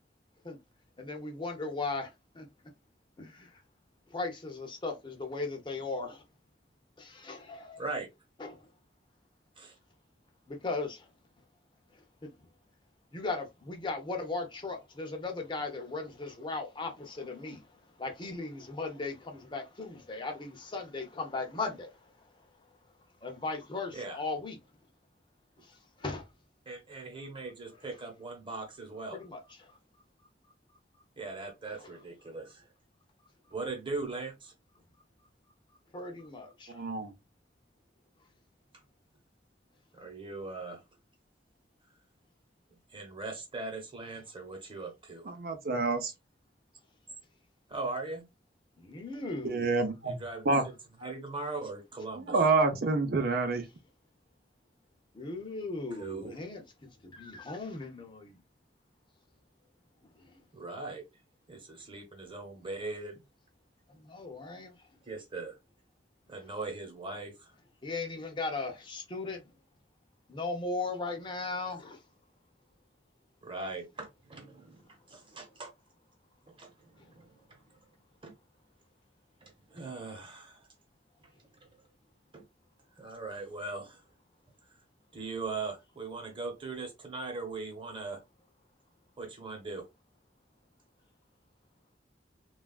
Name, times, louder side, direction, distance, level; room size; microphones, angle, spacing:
voice 1, 1.0-2.1 2.4-2.5 3.2-3.5 4.1-6.2 7.0-7.8 8.4-8.6 10.5-11.0 13.1-17.6 18.0-21.9 23.2-24.6 26.0-26.2 29.1-29.4 31.7-31.9 35.9-36.7 48.8-49.7 55.1-56.6 57.0-58.3 64.1-64.7 67.8-69.4 70.3-72.0, left 3 dB, 30° left, 0.6 m, -37 dB
voice 2, 7.8-8.1 9.6-9.7 23.9-24.2 26.6-29.2 31.2-32.7 33.5-34.5 39.9-40.8 42.9-45.3 47.7-48.3 50.0-50.7 51.0-52.3 55.9-56.4 60.5-61.0 61.5-63.2 65.1-65.6 66.3-67.5 73.4-75.7 76.5-77.8 78.2-78.3 79.4-80.7 81.2-81.3 81.6-81.7 82.3-82.4 83.0-84.0 85.1-88.2 89.2-89.9, right 3 dB, 30° right, 1.0 m, -40 dB
voice 3, 36.7-37.1 45.3-46.1 49.4-50.2 50.5-50.6 52.2-53.6, right 3 dB, 60° right, 0.6 m, -28 dB
3.2 x 2.3 x 2.3 m
head